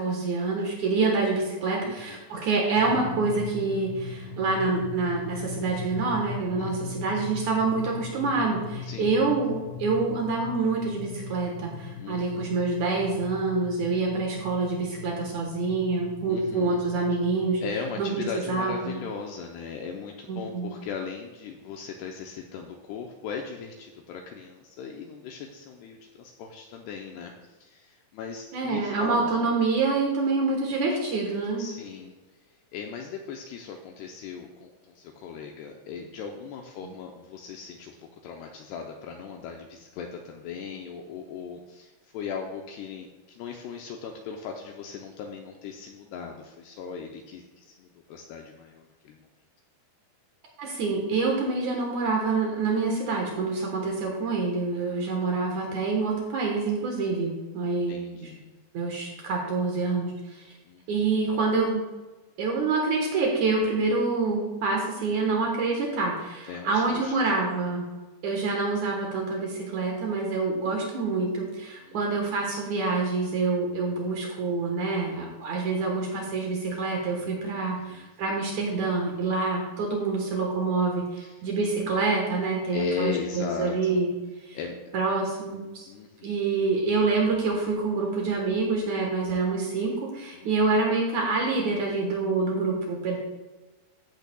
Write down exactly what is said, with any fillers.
quatorze anos, queria andar de bicicleta, porque é uma coisa que lá na na nessa cidade menor, né, na nossa cidade, a gente estava muito acostumado. Sim. Eu eu andava muito de bicicleta, ali com os meus dez anos, eu ia para a escola de bicicleta sozinha, com com Uhum. outros amiguinhos, É uma não atividade precisava. maravilhosa, né, é muito bom, porque Uhum. além de você estar exercitando o corpo, é divertido para a criança e não deixa de ser um meio de transporte também, né. Mas me É, é uma fala autonomia e também é muito divertido, né. sim, eh, mas depois que isso aconteceu com com seu colega, eh, de alguma forma você se sentiu um pouco traumatizada para não andar de bicicleta também, ou ou ou foi algo que que não influenciou tanto pelo fato de você não também não ter se mudado, foi só ele que que se mudou para cidade maior naquele momento? Assim, eu também já não morava na na minha cidade quando isso aconteceu com ele, eu já morava até em outro país inclusive, aí nos Entendi. meus quatorze anos. Uhum. E quando eu eu não acreditei, porque o primeiro passo, assim, é não acreditar. É um Aonde eu susto. morava, eu já não usava tanto a bicicleta, mas eu gosto muito. Quando eu faço viagens, eu eu busco, né, às vezes alguns passeios de bicicleta, eu fui para para Amsterdã e lá todo mundo se locomove de bicicleta, né, tem É, aquelas coisas exato. ali É próximos. uhum. E eu lembro que eu fui com um grupo de amigos, né, nós éramos cinco, e eu era meio que a líder ali do do grupo,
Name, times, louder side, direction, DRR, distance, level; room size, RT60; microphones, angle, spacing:
voice 1, 0.0-17.6 18.0-19.0 20.3-20.7 28.5-31.7 50.6-57.9 58.2-58.4 58.7-60.5 60.9-61.9 62.4-67.8 68.2-84.1 84.4-84.6 84.9-85.9 86.2-93.2, right 3 dB, 75° right, 0 dB, 1.8 m, -27 dB
voice 2, 1.8-2.3 6.5-7.0 8.8-9.2 11.9-12.5 16.2-16.8 17.6-29.4 31.6-32.1 32.7-49.3 54.7-55.1 57.9-58.5 60.6-60.8 65.9-66.0 66.3-67.1 71.8-72.0 77.7-78.1 81.2-81.4 82.7-84.0 84.5-84.7 85.9-86.3 90.3-90.5, left 6 dB, 80° left, 2 dB, 2.5 m, -38 dB
Drum, 2.8-18.9, left 4 dB, 60° left, 2.9 m, -39 dB
15.0 x 8.2 x 2.3 m, 1.2 s
omnidirectional pair, 5.3 m